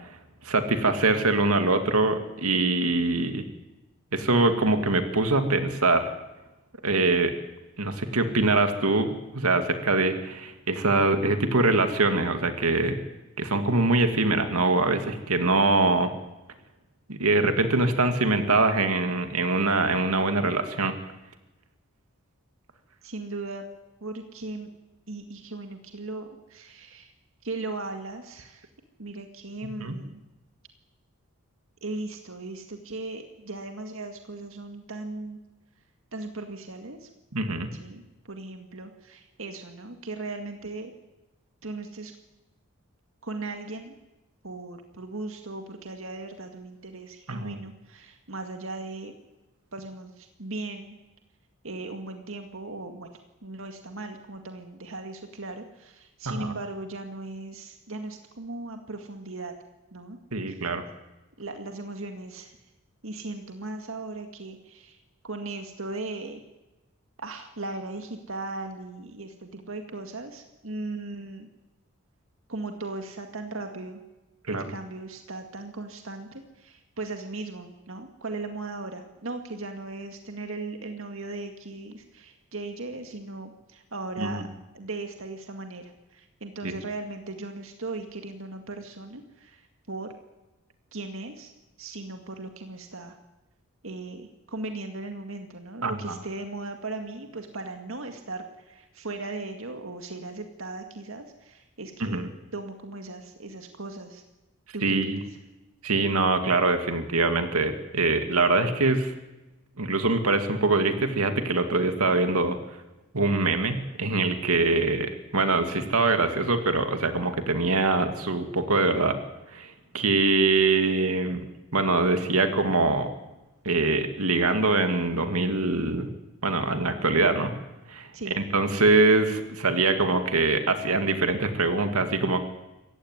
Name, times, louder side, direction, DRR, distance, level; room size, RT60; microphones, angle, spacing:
voice 1, 0.4-3.5 4.1-6.1 6.8-7.3 7.8-13.0 13.4-16.1 17.1-20.9 29.8-29.9 37.3-37.7 47.3-47.6 56.3-56.5 60.3-60.8 74.5-74.6 84.2-84.4 86.6-86.7 95.8-96.1 102.0-102.3 104.8-105.2 105.8-109.1 109.8-112.6 113.1-119.2 119.5-121.4 121.7-123.1 123.6-126.1 126.4-127.5 127.9-128.1 128.3-132.4, right 3 dB, 90° right, 7 dB, 2.4 m, -23 dB
voice 2, 23.0-23.6 24.0-24.7 25.1-27.1 27.4-28.7 29.0-30.2 31.8-35.4 36.1-37.1 37.7-40.9 41.6-42.1 43.2-43.9 44.4-49.1 49.7-51.0 51.6-53.1 53.4-59.5 59.9-60.2 60.5-60.7 61.4-62.6 63.0-65.0 65.2-66.4 67.2-71.5 72.5-74.0 74.5-84.5 84.7-90.1 90.9-91.5 91.8-93.2 93.8-102.2 102.5-104.2 104.7-105.4 128.1-128.3, right 2 dB, 70° right, 5 dB, 2.0 m, -37 dB
26.0 x 15.5 x 9.8 m, 1.0 s
head